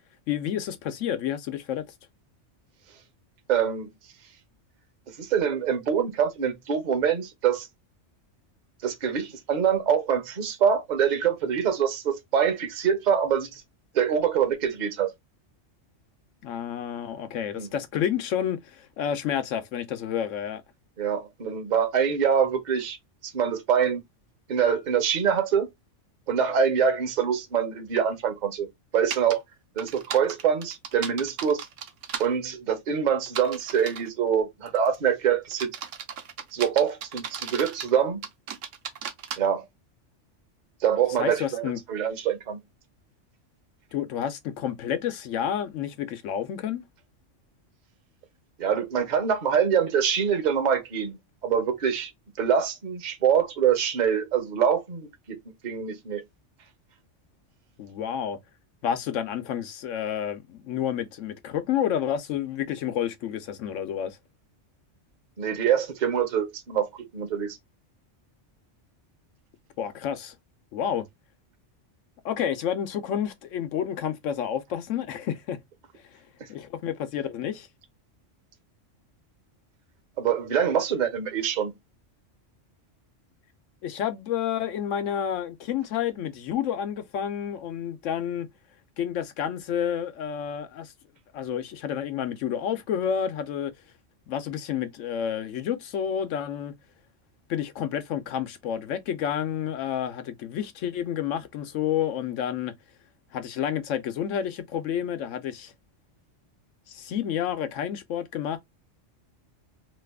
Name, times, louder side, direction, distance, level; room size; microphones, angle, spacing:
voice 1, 0.3-1.8 16.4-20.6 41.2-41.8 43.9-46.8 57.8-58.4 58.8-64.2 69.8-70.3 70.7-71.0 72.2-75.6 76.5-77.7 83.8-88.5 89.0-90.9 91.3-93.7 94.3-96.7 97.5-102.7 103.3-105.7 106.9-108.6, left 9 dB, 80° left, 1.0 m, -30 dB
voice 2, 3.5-3.9 5.2-7.7 8.8-13.6 13.9-15.1 17.5-17.7 21.0-23.0 23.3-24.0 24.5-25.7 26.3-28.7 28.9-29.4 29.8-31.7 32.2-35.7 36.5-38.2 39.4-39.6 40.8-42.6 48.6-51.2 51.4-52.1 52.4-55.4 55.6-56.2 65.4-66.9 67.1-67.6 76.4-76.5 80.2-81.7, right 7 dB, 45° right, 0.8 m, -25 dB
sound 1, 29.1-29.4 29.8-32.3 33.3-34.1 34.7-35.0 35.5-37.9 38.2-39.4, right 8 dB, 75° right, 1.0 m, -35 dB
2.9 x 2.3 x 3.4 m
omnidirectional pair, 1.3 m